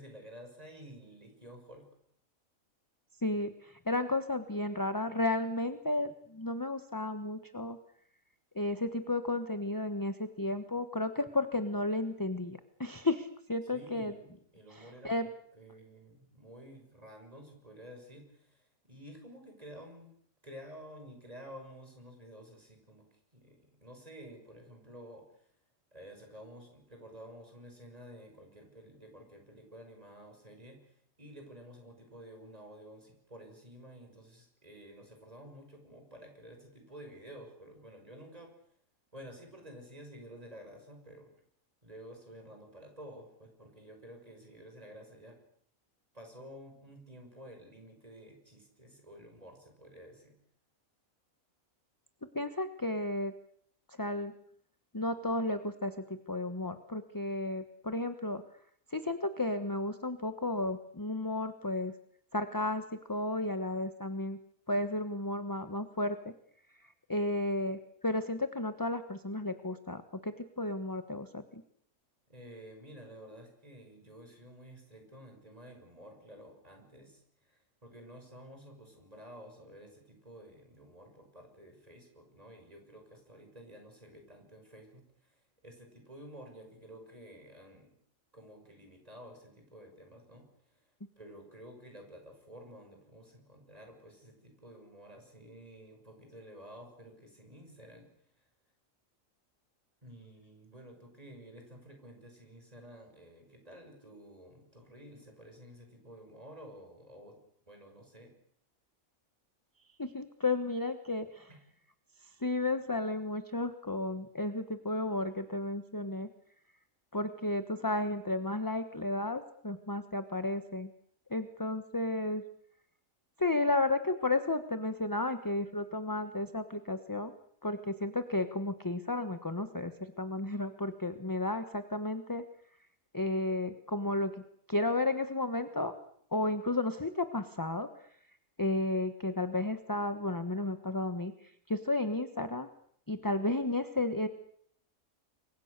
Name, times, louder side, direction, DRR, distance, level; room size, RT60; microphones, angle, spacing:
voice 1, 0.0-1.9 13.7-20.1 20.4-25.5 25.9-38.5 39.1-41.3 41.8-45.4 46.1-50.4 72.3-88.0 88.3-98.1 100.0-107.4 107.7-108.3 111.5-111.6, equal, 25° right, 4 dB, 6.2 m, -52 dB
voice 2, 3.2-7.8 8.5-14.1 14.7-15.3 52.3-53.3 53.9-54.3 54.9-58.4 58.9-61.9 62.3-62.8 63.1-64.4 64.7-66.3 67.1-71.6 110.0-111.5 112.4-116.3 117.1-120.9 121.3-122.4 123.4-127.3 127.6-132.4 133.1-134.4 134.7-135.9 136.3-137.9 138.6-142.7 143.1-144.3, left 2 dB, 15° left, 10 dB, 1.2 m, -33 dB
28.5 x 23.5 x 6.7 m, 0.66 s
omnidirectional pair, 1.5 m